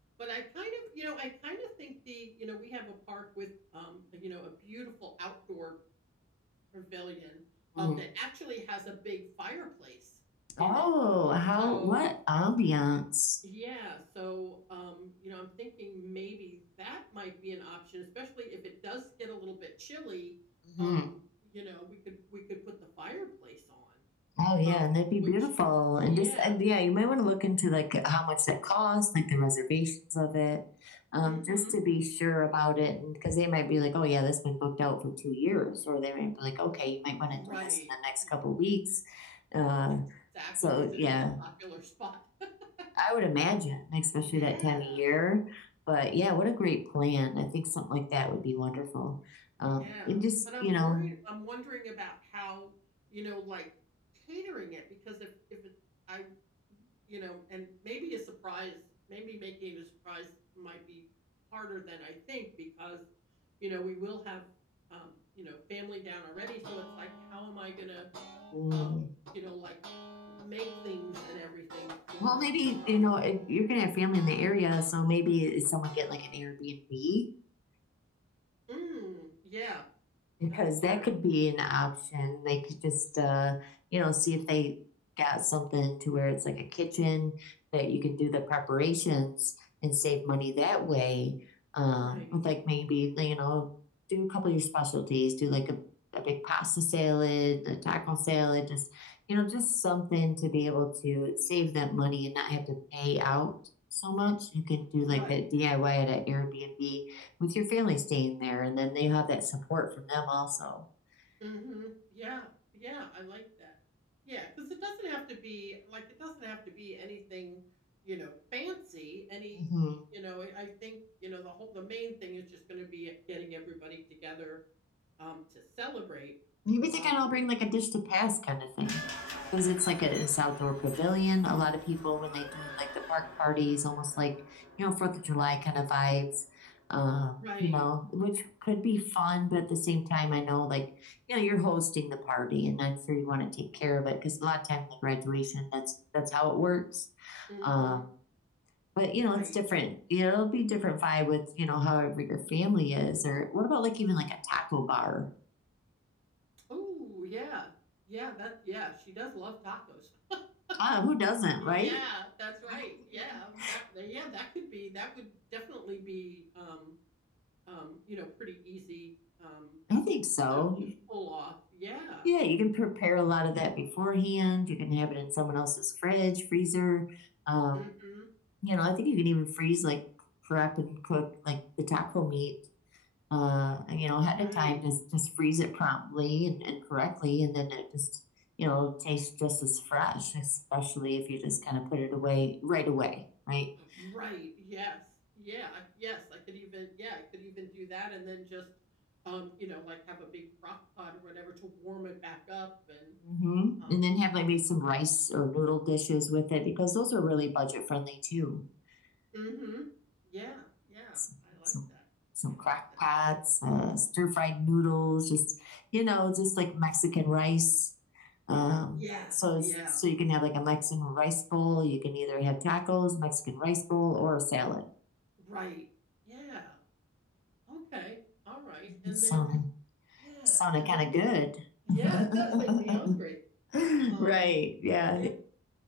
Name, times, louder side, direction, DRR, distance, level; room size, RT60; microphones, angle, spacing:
voice 1, 0.2-5.7 6.7-7.4 7.8-10.1 10.6-10.9 11.5-12.1 13.4-20.3 20.8-24.0 24.6-25.3 26.0-26.6 31.2-31.8 37.3-37.9 38.2-38.3 40.3-41.1 41.4-42.5 42.8-42.9 44.1-45.0 46.1-46.5 49.6-52.7 53.1-53.7 54.3-55.6 56.1-56.3 56.7-58.8 59.1-60.3 60.6-61.1 61.5-63.0 63.6-64.4 64.9-68.1 68.7-69.1 69.3-69.8 70.3-72.5 72.8-73.1 78.7-79.8 80.5-80.6 80.9-81.1 91.9-92.4 105.0-105.5 111.4-113.8 114.3-117.6 118.0-119.7 120.1-124.6 125.2-126.3 126.9-127.3 137.4-137.9 147.5-148.0 149.2-149.6 156.7-157.7 158.1-160.4 160.7-160.8 161.6-166.9 167.7-169.1 169.4-169.8 170.5-170.6 171.1-172.3 177.7-178.3 184.4-184.8 193.8-195.0 195.4-198.7 199.2-203.2 203.8-204.2 209.3-209.9 210.3-212.0 212.4-212.7 218.9-220.0 225.4-225.9 226.3-226.8 227.7-228.2 228.5-229.6 230.2-231.1 231.9-233.4 234.0-234.6 235.1-235.3, right 2 dB, 30° right, 2 dB, 0.5 m, -43 dB
voice 2, 10.6-13.4 20.7-21.1 24.4-30.6 30.8-37.7 38.0-38.8 39.1-40.0 40.6-41.4 43.0-49.1 49.6-50.3 50.6-51.1 68.5-69.1 72.2-77.2 80.4-84.7 85.2-89.5 89.8-91.3 91.7-93.7 94.1-95.8 96.1-103.5 103.9-110.8 119.6-120.0 126.7-129.0 129.5-136.3 136.6-145.8 146.1-148.1 149.0-155.3 160.8-162.0 163.6-163.8 169.9-170.9 172.2-177.0 177.5-177.9 178.6-180.0 180.5-181.6 181.9-182.5 183.3-188.1 188.6-190.4 190.7-193.1 193.5-193.7 193.9-194.1 203.2-208.6 211.7-211.8 212.4-213.3 213.6-217.8 218.5-219.0 219.4-219.6 220.0-224.8 228.9-229.0 229.3-229.7 230.6-231.5 231.9-233.2 233.7-235.3, left 5 dB, 55° left, 8 dB, 0.3 m, -30 dB
sound 1, 66.3-68.9 69.3-74.9 75.3-76.3, right 2 dB, 75° right, 0.6 m, -48 dB
Daydream Overlay, 128.8-137.1 137.4-137.5, left 2 dB, 90° left, 0.7 m, -46 dB
2.5 x 2.0 x 2.4 m, 0.43 s
head